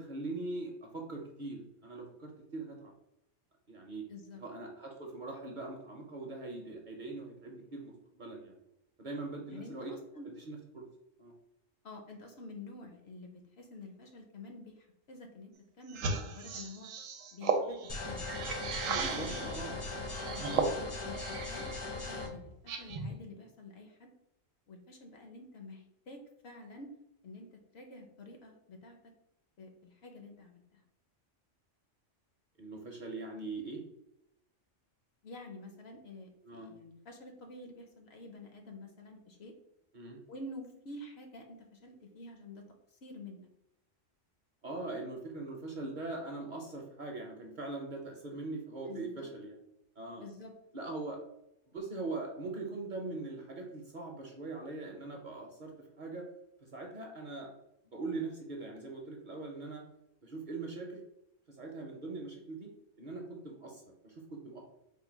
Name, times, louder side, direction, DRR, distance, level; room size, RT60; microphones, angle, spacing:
voice 1, 0.0-2.9 3.7-4.0 4.3-8.6 9.0-9.9 10.4-10.8 11.2-11.3 18.9-19.8 32.6-33.8 36.4-36.7 39.9-40.2 44.6-49.6 50.0-50.3 50.7-51.2 51.7-56.3 56.6-57.5 57.8-59.8 60.2-61.0 61.5-62.7 63.0-64.6, right 3 dB, 50° right, 0 dB, 0.7 m, -41 dB
voice 2, 4.1-4.4 9.5-10.3 11.8-16.9 17.3-18.3 18.9-19.5 20.3-24.1 24.7-27.0 27.2-29.0 29.6-30.8 35.2-39.5 40.3-43.5 48.9-49.3 50.1-50.5, left 2 dB, 60° left, 4 dB, 0.8 m, -49 dB
sound 1, 15.9-19.6 20.1-21.8 22.2-23.2, right 4 dB, 85° right, 1.0 m, -35 dB
sound 2, 17.9-22.3, left 3 dB, 30° left, 0.4 m, -39 dB
3.7 x 2.2 x 4.4 m, 0.84 s
omnidirectional pair, 1.3 m